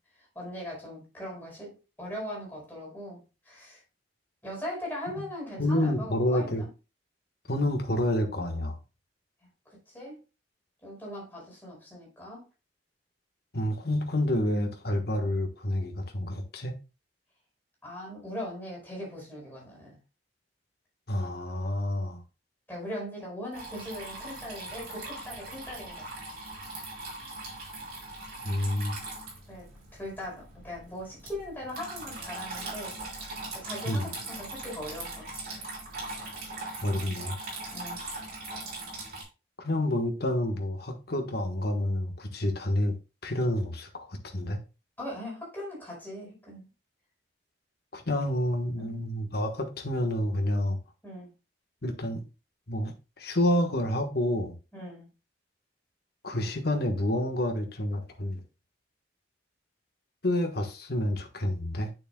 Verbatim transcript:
언니가 좀 그런 거 시, 어려워하는 거 없더라고. 여자애들이 하면은 괜찮을 것 벌어야 될, 같다. 돈은 벌어야 될 거 아니야. 그치? 용돈만 받을 순 없으니까. 음, 근- 근데 왜 알바를 보내기가 좀 그렇지? 아, 우리 언니가 되게 보수적이거든. 아, 그러니까 우리 언니가 워낙 보수적인 큰 딸인데 그 큰 딸이 큰 딸인 거야. 음, 둘 다, 그러니까 뭐 시키는 대로 하는 건 잘하는데 자기 음, 하고 싶은 거 찾기가 어려운 거지. 어렵네. 음. 그냥 뭐 일단은 뭐 학교도 안 가면 굳이 다닐 필요는 없을 것 같은데. 어, 아니, 학교는 가지. 그, 그냥 음, 나 같으면은 그냥 응, 일단 뭐 휴학을 하고 응, 그 시간에 무언가를 좀 이렇게 시도해 봤으면 좋겠는데.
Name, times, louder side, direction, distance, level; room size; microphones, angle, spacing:
voice 1, 0.3-3.8 4.4-6.7 9.6-10.2 10.8-12.4 17.8-20.0 22.7-26.2 29.5-33.0 33.5-35.5 37.7-38.0 45.0-46.7 48.7-49.0 51.0-51.3 54.7-55.1, left 1 dB, 10° left, 4.7 m, -40 dB
voice 2, 5.6-6.6 7.5-8.8 13.5-16.7 21.1-22.2 28.4-29.0 33.8-34.0 36.8-37.3 39.6-42.9 43.2-44.6 47.9-50.8 51.8-52.2 52.7-54.5 56.2-58.4 60.2-61.9, left 1 dB, 60° left, 1.3 m, -28 dB
Water tap faucet / Trickle dribble, 23.5-39.2, right 2 dB, 55° right, 3.8 m, -40 dB
8.9 x 6.5 x 2.3 m
head